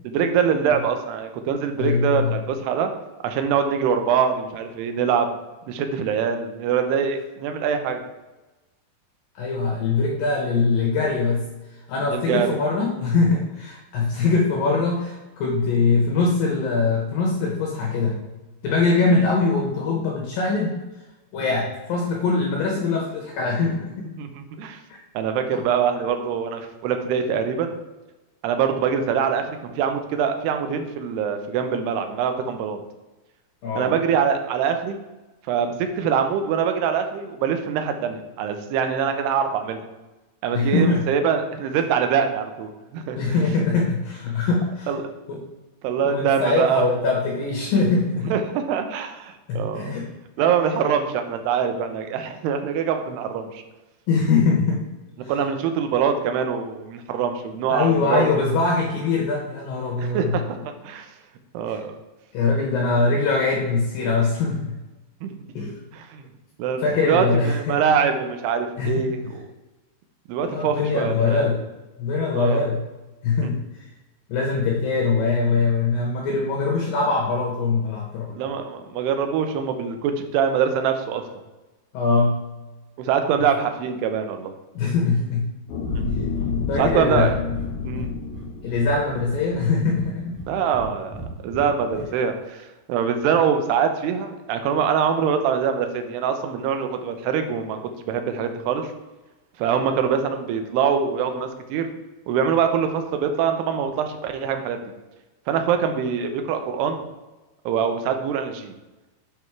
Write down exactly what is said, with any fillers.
البريك ده للعب اصلا، يعني كنت انزل البريك ده بتاع الفسحه ده عشان نقعد نجري ورا بعض، مش عارف ايه، نلعب، نشد في العيال، نضايق، نعمل اي حاجه. ايوه البريك ده لل- للجري بس. انا افتكر في الجري. مره افتكر في مره كنت في نص ال- في نص الفسحه كده، كنت باجي جامد قوي وقمت هوبا متشقلب، وقعت. فصل كل المدرسه كلها بتضحك عليا. انا فاكر بقى واحده برضه وانا في اولى ابتدائي تقريبا، انا برضه بجري سريع على اخري، كان في عمود كده، في عمودين في ال- في جنب الملعب، الملعب ده كان بلاط، انا اه. بجري على على اخري، فمسكت في العمود وانا بجري على اخري وبلف الناحيه التانيه على اساس يعني ان انا كده هعرف اعملها، اما تجيني إيه مش سايبها، نزلت على دقني على طول. طل- طلعت ومن دم ساعتها بقى. وانت ما بتجريش. اه. لا ما بنحرمش احنا، انت عارف احنا احنا كده كده ما بنحرمش، احنا كنا بنشوط البلاط كمان وما بنحرمش وبنقع على ايوه ايوه، التراب. بصبعك الكبير ده يا نهار ابيض. اه. يا راجل ده انا رجلي وجعتني من السيره اصلا. لا لا فاكر ال... دلوقتي ملاعب ومش عارف ايه و... دلوقتي اه فاضي الدنيا شويه الحياه. اتغيرت، الدنيا اه. اتغيرت. ولازم تتقال و و و ما ما جر- ما جربوش يلعبوا على البلاط هم ولا على التراب. لا ما ما جربوش هم بالكوتش بتاع المدرسه نفسه اصلا، اه. وساعات كنا بنلعب حافيين كمان والله. ساعات فاكر كنا ال... بنلعب. مم. الاذاعه المدرسيه. لا الاذاعه المدرسيه لما بيتزنقوا ساعات فيها، يعني كانوا، انا عمري ما بطلع من الاذاعه المدرسيه دي، انا اصلا من النوع اللي كنت بتحرج وما كنتش بحب الحاجات دي خالص، فهم كانوا مثلا بيطلعوا وياخدوا ناس كتير وبيعملوا بقى كل فصل بيطلع، انا طبعا ما بطلعش في اي حاجه من الحاجات دي، فانا اخويا كان بي... بيقرا قران او أو ساعات بيقول اناشيد،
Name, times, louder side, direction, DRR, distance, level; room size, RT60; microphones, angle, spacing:
voice 1, 0.0-2.9 3.2-5.3 5.7-8.0 12.1-12.6 19.1-19.3 24.2-24.8 25.1-27.8 28.4-32.8 33.8-35.0 35.5-39.9 40.4-43.2 44.9-45.0 45.8-47.0 48.3-50.0 50.4-53.6 55.3-58.3 60.0-61.1 61.5-62.0 65.2-65.4 65.9-66.2 66.6-66.8 67.1-69.4 70.3-71.5 72.4-72.6 78.3-81.2 83.0-84.5 85.9-86.0 86.8-87.4 87.8-88.1 90.5-91.2 91.4-98.9 99.6-101.9 102.3-104.8 105.5-107.0 107.7-108.7, right 7 dB, 75° right, 6 dB, 2.6 m, -24 dB
voice 2, 1.8-2.4 9.4-18.2 18.6-20.7 21.3-24.1 25.5-25.6 33.6-33.9 40.5-41.1 43.2-44.9 45.3-45.4 46.0-48.3 49.5-50.1 54.1-54.8 55.2-55.3 57.7-60.4 61.7-61.8 62.3-64.8 65.6-65.7 66.8-67.8 68.8-69.1 70.4-71.6 72.0-72.8 73.2-73.9 74.3-78.4 81.9-82.5 84.7-85.5 86.7-87.4 88.6-90.3, left 4 dB, 70° left, -1 dB, 2.3 m, -22 dB
sound 1, 85.7-90.2 90.7-90.8, left 5 dB, 55° left, 3.2 m, -29 dB
Breathing, 85.9-86.0 86.3-86.5 86.7-86.9 87.1-88.5 88.7-89.7 89.9-90.9 91.1-92.0, right 2 dB, 50° right, 2.0 m, -37 dB
7.8 x 5.2 x 4.7 m, 1.1 s
omnidirectional pair, 5.3 m